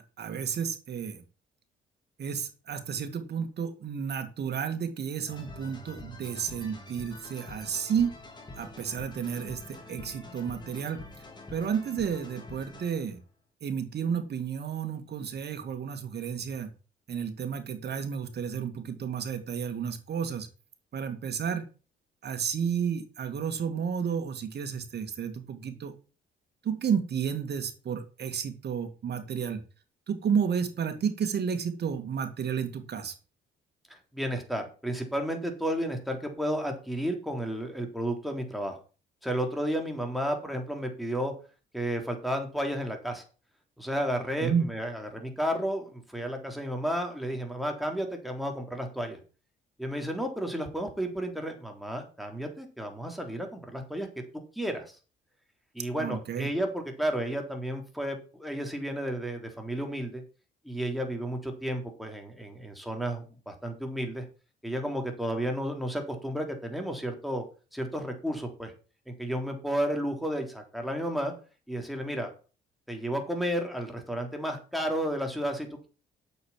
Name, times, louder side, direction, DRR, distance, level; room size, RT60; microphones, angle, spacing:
voice 1, 0.2-1.2 2.2-8.1 8.6-11.0 11.5-13.2 13.6-16.7 17.1-20.5 20.9-21.7 22.2-25.9 26.6-29.6 30.1-33.1 44.4-44.7 56.0-56.5, right 7 dB, 55° right, 8 dB, 2.2 m, -31 dB
sound 1, 5.3-13.2, left 2 dB, 20° left, 3.9 m, -46 dB
voice 2, 33.9-38.8 39.2-41.3 41.7-43.2 43.8-49.2 49.8-54.1 54.6-55.0 55.7-60.2 60.6-64.2 64.6-67.4 67.7-68.7 69.1-71.3 71.7-72.3 72.9-75.9, equal, ahead, 3 dB, 3.9 m, -32 dB
8.6 x 7.5 x 7.4 m, 0.35 s
cardioid pair, 90°, 20 cm